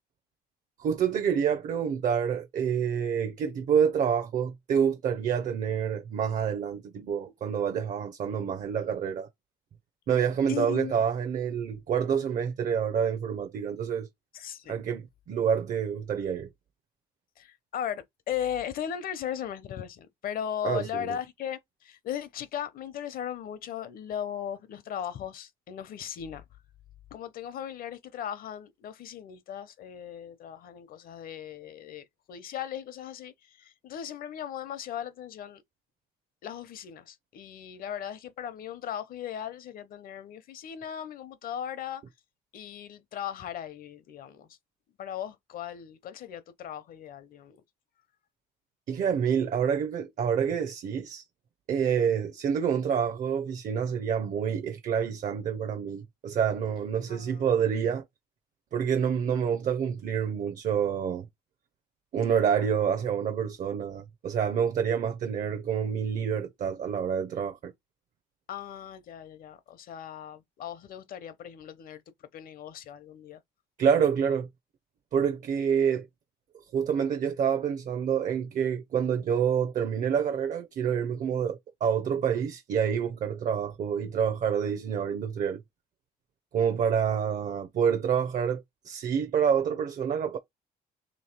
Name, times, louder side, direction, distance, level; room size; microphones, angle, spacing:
voice 1, 0.8-9.3 10.1-14.1 14.7-16.5 20.6-21.1 48.9-51.2 51.7-58.0 58.7-61.3 62.1-67.7 73.8-74.5 75.1-76.1 76.7-85.6 86.5-90.4, right 7 dB, 50° right, 0.6 m, -27 dB
voice 2, 10.5-11.0 14.3-14.7 17.4-26.4 27.1-35.6 36.4-42.0 42.5-44.6 45.0-47.6 57.1-57.5 68.5-73.4, left 9 dB, 60° left, 0.8 m, -37 dB
3.1 x 3.1 x 4.4 m
cardioid pair, 110°, 17 cm